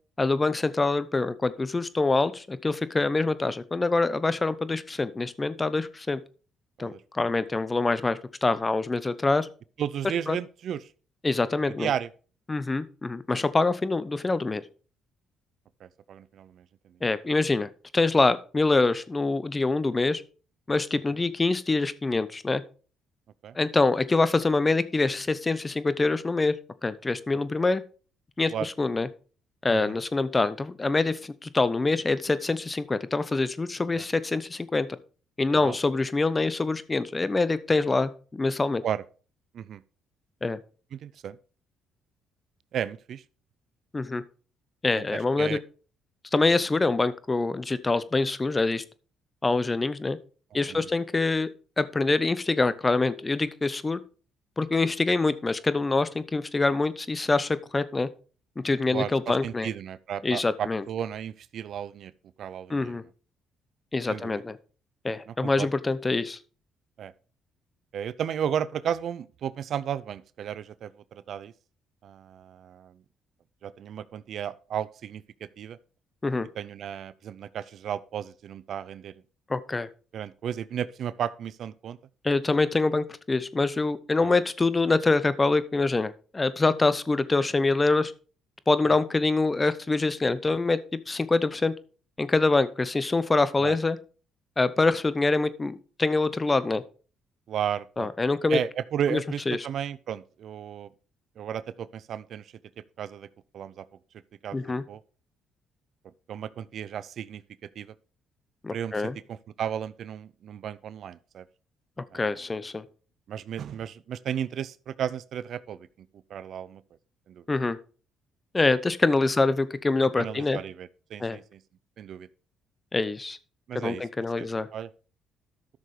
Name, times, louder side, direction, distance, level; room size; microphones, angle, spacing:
voice 1, 0.2-6.2 6.8-9.5 10.3-10.4 11.2-11.9 12.5-14.6 17.0-20.2 20.7-22.6 23.5-26.6 26.8-27.8 28.4-29.1 29.6-34.9 35.4-38.8 40.4-40.6 43.9-44.2 44.8-45.6 46.3-48.8 49.4-50.2 50.5-51.5 51.8-54.0 54.6-58.1 58.6-59.7 60.2-60.8 62.7-63.0 63.9-64.6 65.0-66.4 76.2-76.5 79.5-79.9 82.2-88.1 88.7-90.8 91.1-91.7 92.2-94.0 94.6-96.8 98.0-98.6 99.1-99.2 99.5-99.7 104.5-104.8 108.6-109.2 112.1-112.8 117.5-117.8 118.5-120.6 121.2-121.4 122.9-123.4 123.7-124.7, left 3 dB, 25° left, 0.8 m, -25 dB
voice 2, 9.8-10.8 11.8-12.1 15.8-16.6 23.4-23.6 27.5-27.6 28.5-28.7 29.7-30.0 33.9-34.0 35.5-35.8 38.8-39.0 39.5-39.8 40.9-41.4 42.7-43.2 45.0-45.6 50.7-50.9 58.9-62.1 62.4-63.0 64.1-64.4 65.3-65.7 67.0-67.1 67.9-71.5 72.0-72.9 73.6-75.2 75.6-75.8 76.6-79.1 80.1-82.0 84.2-84.3 88.9-89.0 93.6-93.8 97.5-98.1 98.5-100.9 101.4-102.5 103.0-103.3 103.5-103.9 104.4-104.6 104.9-105.0 106.3-107.4 107.8-107.9 108.7-111.4 112.1-112.3 113.3-115.9 116.3-116.8 117.3-117.4 120.2-121.6 122.0-122.3 123.7-124.0 124.4-124.5 124.7-124.9, right 9 dB, 65° right, 0.4 m, -34 dB
12.5 x 6.5 x 3.3 m
supercardioid pair, 65°, 0 cm